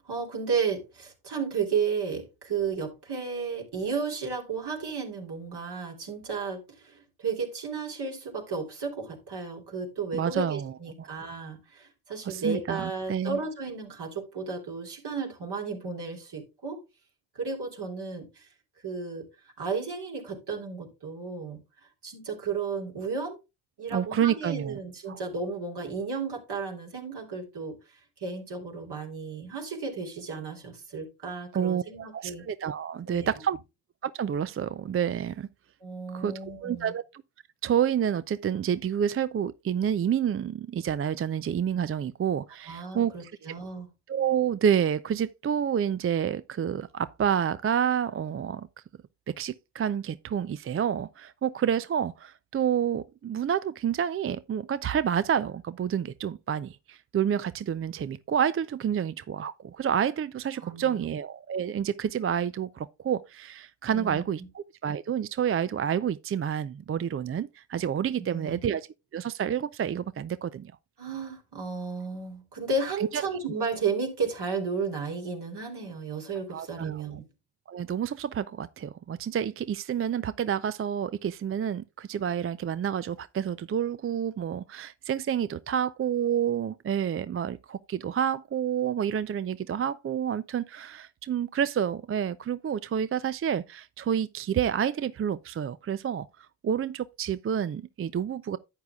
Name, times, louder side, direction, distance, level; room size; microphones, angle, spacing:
voice 1, 0.0-16.8 17.3-18.5 18.8-21.6 22.0-23.4 23.8-32.4 33.1-33.3 35.8-36.9 42.7-43.9 60.6-61.1 63.8-64.2 68.2-68.6 71.0-77.3, right 4 dB, 65° right, 3.2 m, -33 dB
voice 2, 10.1-10.7 11.0-11.1 12.2-13.4 23.9-24.8 25.1-25.2 31.5-31.8 32.1-33.6 34.0-35.5 36.1-36.3 36.6-37.2 37.6-43.3 44.1-48.7 49.4-68.9 69.1-70.7 73.1-73.2 76.5-77.2 77.7-96.3 96.6-98.6, right 8 dB, 30° right, 0.4 m, -29 dB
11.0 x 8.2 x 2.3 m
hypercardioid pair, 45°, 44 cm